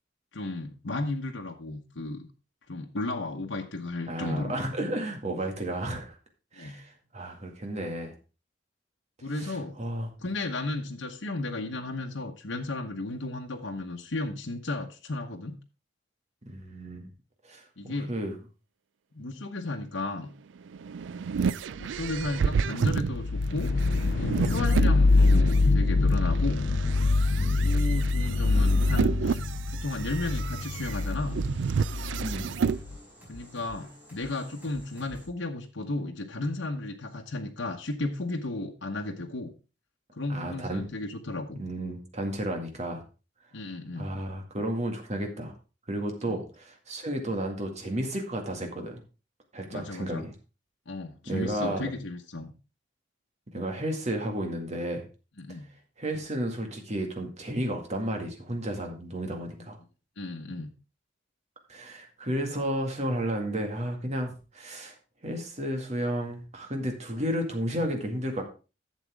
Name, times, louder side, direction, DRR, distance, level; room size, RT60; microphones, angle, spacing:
voice 1, 0.3-2.3 2.7-4.6 6.6-6.8 9.2-9.8 10.2-15.6 17.8-18.1 19.1-20.3 21.7-23.7 24.2-26.6 27.6-29.4 29.7-31.4 33.3-39.5 40.1-41.6 43.5-44.1 46.3-46.4 49.7-50.2 50.9-52.5 55.4-55.7 60.2-60.7, left 2 dB, 80° left, 1 dB, 1.1 m, -34 dB
voice 2, 4.1-6.2 6.5-8.1 9.4-10.1 16.5-17.1 17.4-18.3 27.3-27.6 32.2-32.5 40.3-40.8 41.6-43.0 44.0-45.5 45.9-49.0 49.5-50.3 51.3-51.9 53.5-55.0 56.0-59.8 61.7-65.0 65.2-68.4, right 1 dB, 40° right, 3 dB, 2.0 m, -32 dB
sound 1, 20.6-25.6 26.2-32.8, right 6 dB, 70° right, 0.4 m, -31 dB
sound 2, 23.1-33.0, left 3 dB, 60° left, 0.4 m, -25 dB
sound 3, 30.0-35.3, equal, 10° right, 5.2 m, -49 dB
11.5 x 7.4 x 3.5 m, 0.32 s
head